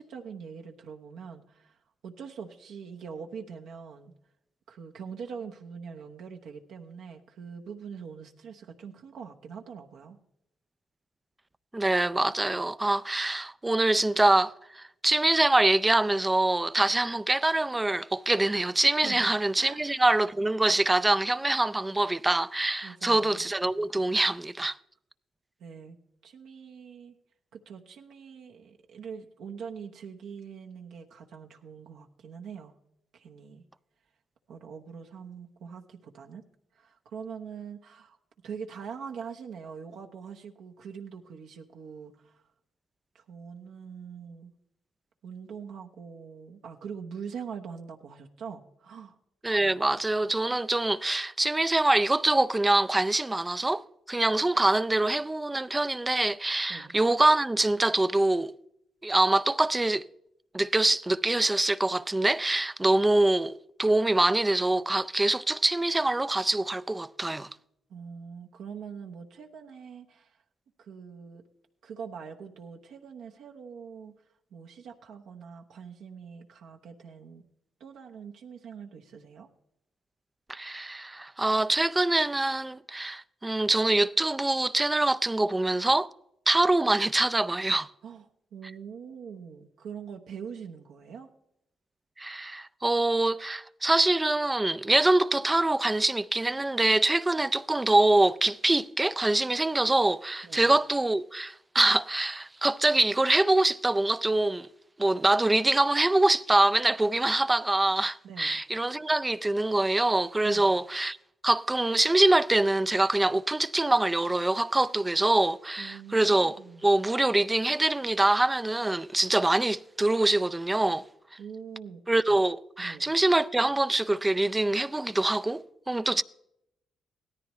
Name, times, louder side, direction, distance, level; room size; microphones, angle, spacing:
voice 1, 0.0-4.1 4.7-10.2 19.0-19.3 19.6-20.0 22.8-23.4 25.6-26.0 26.2-27.2 27.5-32.7 33.1-33.6 34.5-36.4 36.7-38.2 38.4-42.4 43.1-44.5 45.2-49.2 49.6-49.8 50.2-50.3 56.7-57.0 67.9-70.4 70.8-71.4 71.8-74.2 74.5-77.4 77.8-79.5 88.0-91.3 100.4-100.7 108.2-108.6 110.4-110.7 115.8-116.9 121.4-122.0 122.8-123.1, right 6 dB, 80° right, 1.0 m, -43 dB
voice 2, 11.7-24.8 49.4-58.5 59.0-60.0 60.5-67.5 80.5-86.1 86.5-87.9 92.2-104.7 105.0-111.2 111.4-121.0 122.1-126.2, right 2 dB, 15° right, 0.4 m, -24 dB
17.5 x 14.0 x 3.1 m
cardioid pair, 110°, 0 cm